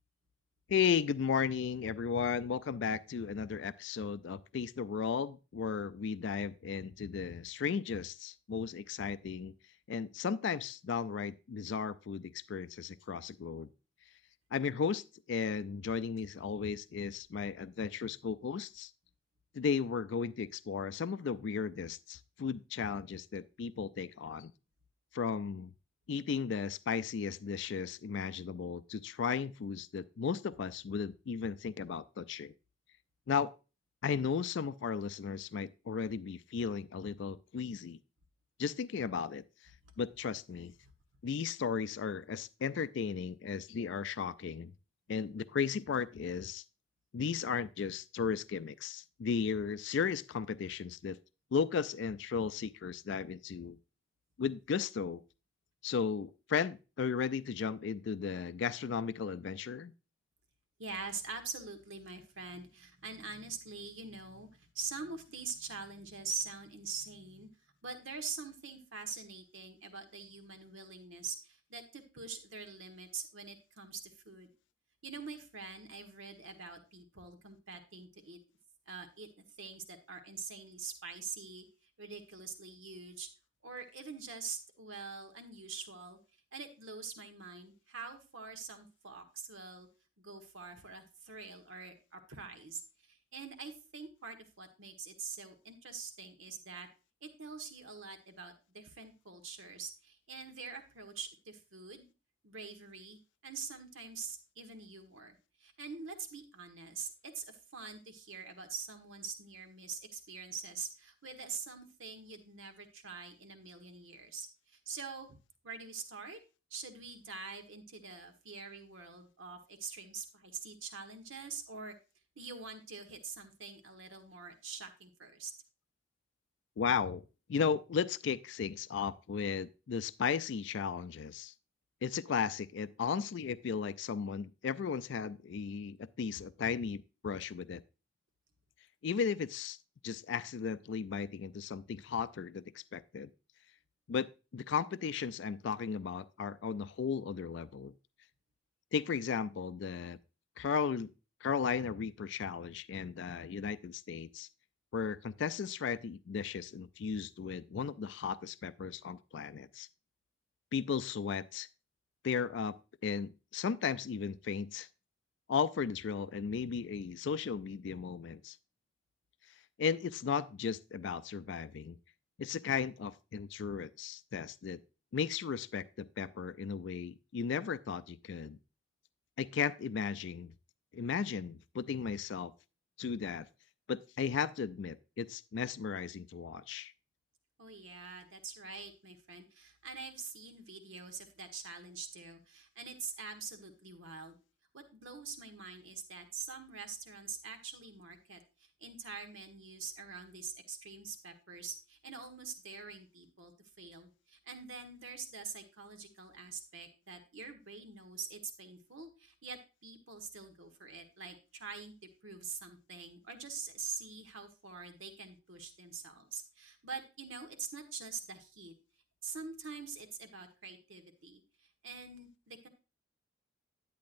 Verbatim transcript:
Hey, good morning, everyone. Welcome back to another episode of Taste the World, where we dive into the strangest, most exciting, and sometimes downright bizarre food experiences across the globe. I'm your host, and joining me as always is my adventurous co hosts. Today, we're going to explore some of the weirdest food challenges that people take on, from eating the spiciest dishes imaginable to trying foods that most of us wouldn't even think about touching. Now, I know some of our listeners might already be feeling a little queasy just thinking about it, but trust me, these stories are as entertaining as they are shocking. And the crazy part is, these aren't just tourist gimmicks, they're serious competitions that locals and thrill seekers dive into with gusto. So, friend, are you ready to jump into the gastronomical adventure? Yes, absolutely, my friend. And honestly, you know, some of these challenges sound insane, but there's something fascinating about the human willingness that to push their limits when it comes to food. You know, my friend, I've read about people competing to eat uh, eat things that are insanely spicy, ridiculously huge, or even just well unusual, and it blows my mind how far some folks will go far for a thrill or a prize. And I think part of what makes it so interesting is that it tells you a lot about different cultures and their approach to food, bravery, and sometimes even humor. And let's be honest, it's fun to hear about someone's near miss experiences with something you'd never try in a million years. So, where do we start? Should we dive into the fiery world of extreme spicy challenges, or do you want to hit something a little more shocking first? Wow. You know, let's kick things off with the spicy challenges. It's a classic. And honestly, I feel like someone, everyone's had a, at least a tiny brush with it, even if it's just accidentally biting into something hotter than expected. But the competitions I'm talking about are on a whole other level. Take, for example, the Carol, Carolina Reaper Challenge in the United States, where contestants try to eat dishes infused with one of the hottest peppers on the planet. People sweat, tear up, and sometimes even faint, all for the thrill and maybe a social media moment. And it's not just about surviving, it's a kind of endurance test that makes you respect the pepper in a way you never thought you could. I can't imagine imagine putting myself to that, but I have to admit it's mesmerizing to watch. Oh, yeah, that's right, my friend. And I've seen videos of that challenge too, and it's absolutely wild. What blows my mind is that some restaurants actually market entire menus around these extreme peppers and almost daring people to fail. And then there's the psychological aspect that your brain knows it's painful, yet people still go for it, like trying to prove something or just see how far they can push themselves. But you know, it's not just the heat. Sometimes it's about creativity. And the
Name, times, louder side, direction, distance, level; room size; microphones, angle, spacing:
voice 1, 0.7-9.5 9.9-13.7 14.5-18.9 19.5-24.5 25.1-25.7 26.1-32.5 33.3-33.5 34.0-38.0 38.6-39.4 40.0-40.7 41.2-44.7 45.1-46.6 47.1-51.2 51.5-53.8 54.4-55.2 55.8-59.9 126.8-127.2 127.5-131.5 132.0-137.8 139.0-139.8 140.0-143.3 144.1-147.9 148.9-150.2 150.6-151.1 151.4-154.5 154.9-159.9 160.7-161.7 162.2-162.8 163.0-164.9 165.5-168.6 169.8-172.0 172.4-174.8 175.1-178.6 179.4-180.5 180.9-182.5 183.0-183.5 183.9-186.9, left 6 dB, 65° left, 0.3 m, -35 dB
voice 2, 60.8-67.5 67.8-74.5 75.0-78.4 78.9-79.3 79.6-83.3 83.6-86.2 86.5-89.9 90.2-96.9 97.2-102.1 102.4-115.4 115.6-116.4 116.7-121.9 122.3-125.5 187.6-194.4 194.7-203.5 203.8-211.9 212.2-218.7 219.2-222.7, right 5 dB, 80° right, 1.3 m, -45 dB
10.5 x 8.4 x 2.5 m
head